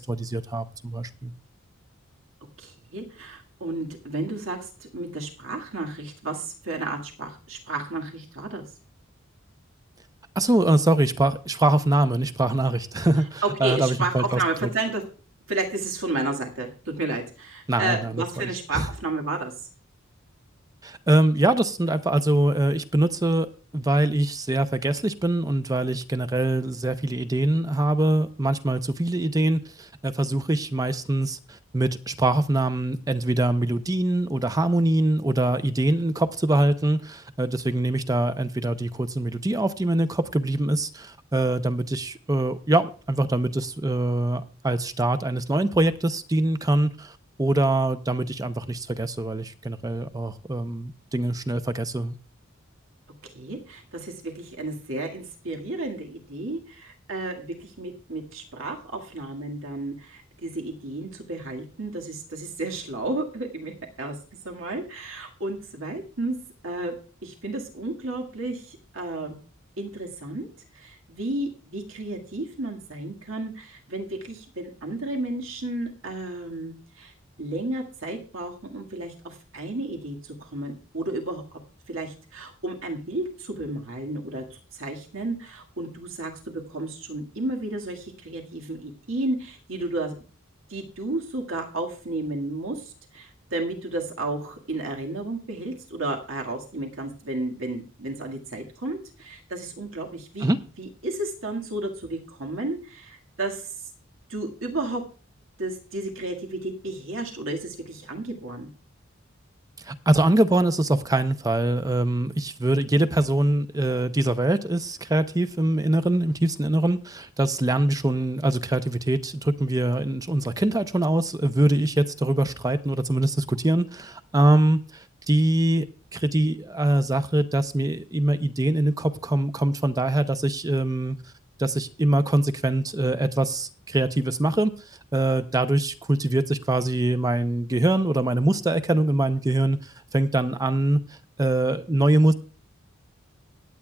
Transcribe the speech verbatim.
textualisiert habe zum Beispiel. Okay. Und wenn du sagst mit der Sprachnachricht, was für eine Art Sprach Sprachnachricht war das? Ach so, äh, sorry, Sprach Sprachaufnahme, nicht Sprachnachricht. Äh, Okay, da habe ich mich falsch Sprachaufnahme. ausgedrückt. Verzeihung, das, vielleicht ist es von meiner Seite. Tut mir leid. Nein, Äh, nein, Was das für war eine nicht. Sprachaufnahme war das? Ähm, ja, das sind einfach also, äh, ich benutze, weil ich sehr vergesslich bin und weil ich generell sehr viele Ideen habe, manchmal zu viele Ideen, äh, versuche ich meistens mit Sprachaufnahmen entweder Melodien oder Harmonien oder Ideen im Kopf zu behalten. Äh, deswegen nehme ich da entweder die kurze Melodie auf, die mir in den Kopf geblieben ist, äh, damit ich, äh, ja, einfach damit es äh, als Start eines neuen Projektes dienen kann oder damit ich einfach nichts vergesse, weil ich generell auch ähm, Dinge schnell vergesse. Okay, das ist wirklich eine sehr inspirierende Idee, äh, wirklich mit, mit Sprachaufnahmen dann diese Ideen zu behalten. Das ist, das ist sehr schlau, erstens einmal. Und zweitens, äh, ich finde es unglaublich äh, interessant, wie, wie kreativ man sein kann, wenn wirklich, wenn andere Menschen ähm, länger Zeit brauchen, um vielleicht auf eine Idee zu kommen oder überhaupt vielleicht um ein Bild zu bemalen oder zu zeichnen und du sagst, du bekommst schon immer wieder solche kreativen Ideen, die du, da, die du sogar aufnehmen musst, damit du das auch in Erinnerung behältst oder herausnehmen kannst, wenn, wenn, wenn es an die Zeit kommt. Das ist unglaublich. Wie, Mhm. wie ist es dann so dazu gekommen, dass du überhaupt das, diese Kreativität beherrscht oder ist es wirklich angeboren? Also angeboren ist es auf keinen Fall. Ähm, ich würde, jede Person äh, dieser Welt ist kreativ im Inneren, im tiefsten Inneren. Das lernen wir schon, also Kreativität drücken wir in unserer Kindheit schon aus, äh, würde ich jetzt darüber streiten oder zumindest diskutieren. Ähm, die kri- die äh, Sache, dass mir immer Ideen in den Kopf kommen, kommt von daher, dass ich, ähm, dass ich immer konsequent äh, etwas Kreatives mache. Äh, dadurch kultiviert sich quasi mein Gehirn oder meine Mustererkennung in meinem Gehirn, fängt dann an, äh, neue Muster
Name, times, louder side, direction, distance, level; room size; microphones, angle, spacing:
voice 1, 0.1-1.3 10.4-14.7 17.7-18.9 20.8-47.1 47.4-52.1 100.4-100.6 109.9-125.9 126.1-131.2 131.6-134.7 135.1-141.0 141.4-142.3, right 1 dB, 20° right, 0.6 m, -23 dB
voice 2, 2.6-8.6 13.4-15.0 15.5-19.5 53.3-64.2 64.4-66.4 66.6-66.9 67.2-69.4 69.8-70.5 70.7-77.1 77.4-81.4 81.9-90.2 90.7-100.5 100.8-103.7 104.3-105.0 105.6-108.7, right 2 dB, 85° right, 1.9 m, -32 dB
24.5 x 8.5 x 2.3 m
head